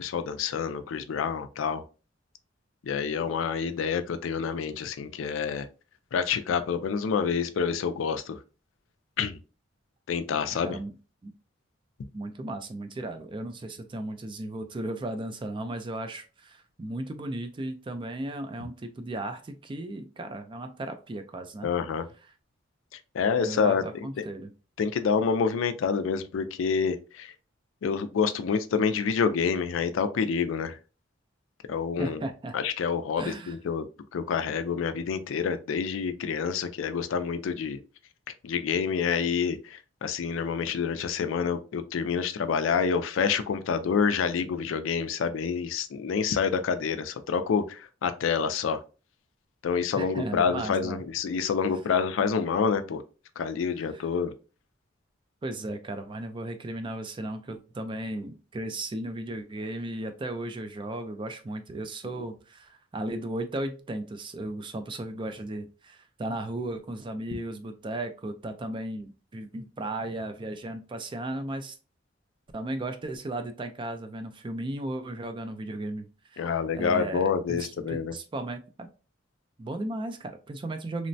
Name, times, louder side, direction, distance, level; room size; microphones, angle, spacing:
voice 1, 0.0-1.8 2.8-5.7 6.1-8.4 9.2-9.4 10.1-10.8 21.6-22.0 23.1-23.8 24.8-27.3 27.8-30.8 31.7-32.2 32.5-33.8 34.1-37.8 38.4-48.8 49.6-53.0 53.4-54.3 76.4-78.1, left 6 dB, 80° left, 0.4 m, -27 dB
voice 2, 10.5-10.9 11.2-11.3 12.1-21.7 23.4-24.5 32.0-32.5 33.2-33.6 50.0-51.0 55.4-71.8 72.5-76.5 76.8-78.9 79.6-81.1, right 1 dB, 25° right, 0.3 m, -35 dB
3.1 x 2.1 x 2.6 m
head